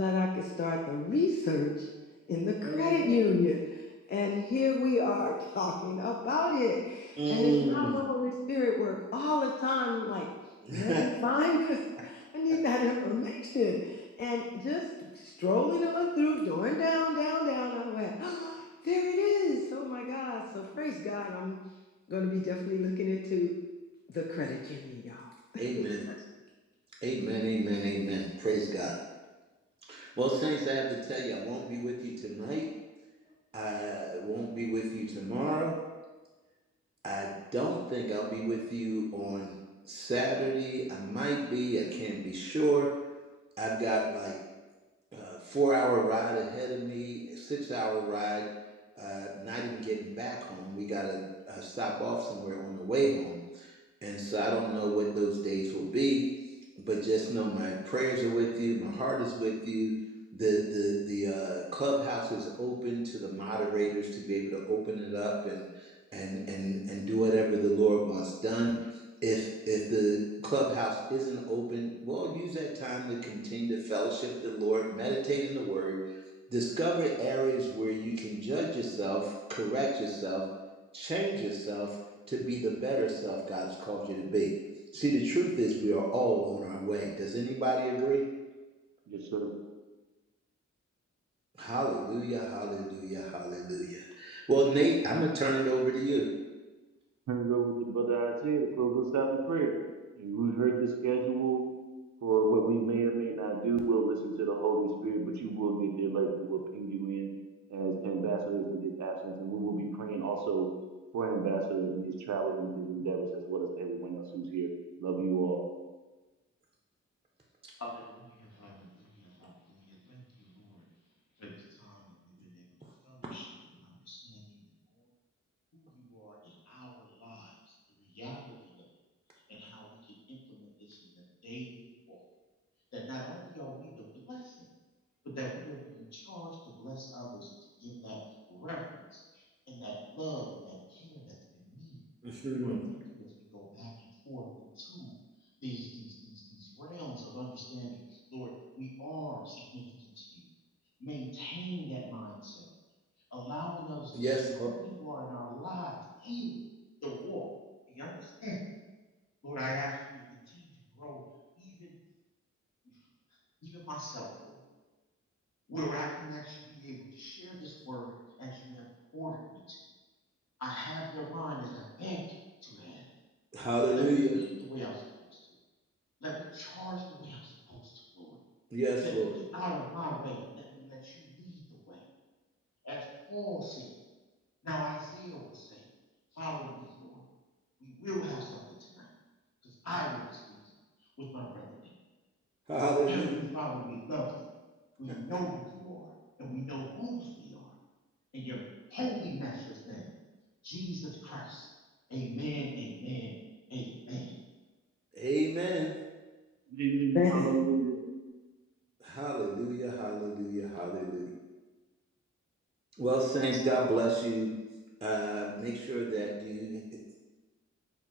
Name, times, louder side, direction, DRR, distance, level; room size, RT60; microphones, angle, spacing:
voice 1, 0.0-1.9 2.3-10.3 10.7-21.6 22.1-23.6 24.1-25.3 25.8-25.9 207.1-207.5, left 3 dB, 35° left, 1 dB, 0.4 m, -30 dB
voice 2, 2.6-3.2 7.2-8.0 10.6-11.0 25.6-26.0 27.0-29.0 29.9-32.7 33.5-35.7 37.0-39.6 39.8-42.9 43.6-44.3 45.1-48.4 49.0-56.2 56.8-59.9 60.3-76.2 76.5-80.4 80.9-82.0 82.3-84.5 84.9-88.2 91.6-96.3 142.2-142.8 154.1-154.7 173.5-174.3 178.7-179.3 192.7-193.4 205.1-205.9 209.0-211.2 213.0-214.5 215.0-217.2, right 2 dB, 20° right, -1 dB, 0.5 m, -31 dB
voice 3, 89.1-89.5 97.3-99.7 100.2-101.6 102.2-107.3 107.7-110.7 111.1-114.7 115.0-115.6 206.7-208.0, right 5 dB, 75° right, 3 dB, 0.5 m, -31 dB
voice 4, 117.8-120.8 121.4-122.7 123.0-123.4 123.7-124.7 125.7-128.8 129.5-132.2 132.9-134.7 135.2-138.2 138.5-142.0 142.6-145.1 145.4-148.5 148.7-150.5 151.0-152.7 153.3-156.6 157.0-157.4 157.9-158.6 159.4-161.2 161.6-162.0 163.6-164.6 165.7-168.8 169.1-169.8 170.6-172.2 172.6-173.1 173.9-175.4 176.2-178.4 179.0-182.0 182.8-184.0 184.6-185.9 186.3-187.2 187.8-189.1 189.6-190.7 191.0-191.9 193.1-194.5 195.0-196.1 196.4-197.7 198.3-200.1 200.6-201.7 202.1-203.3 203.7-204.4, equal, 65° left, -4 dB, 1.1 m, -42 dB
4.4 x 2.0 x 3.8 m, 1.2 s
cardioid pair, 60°, 29 cm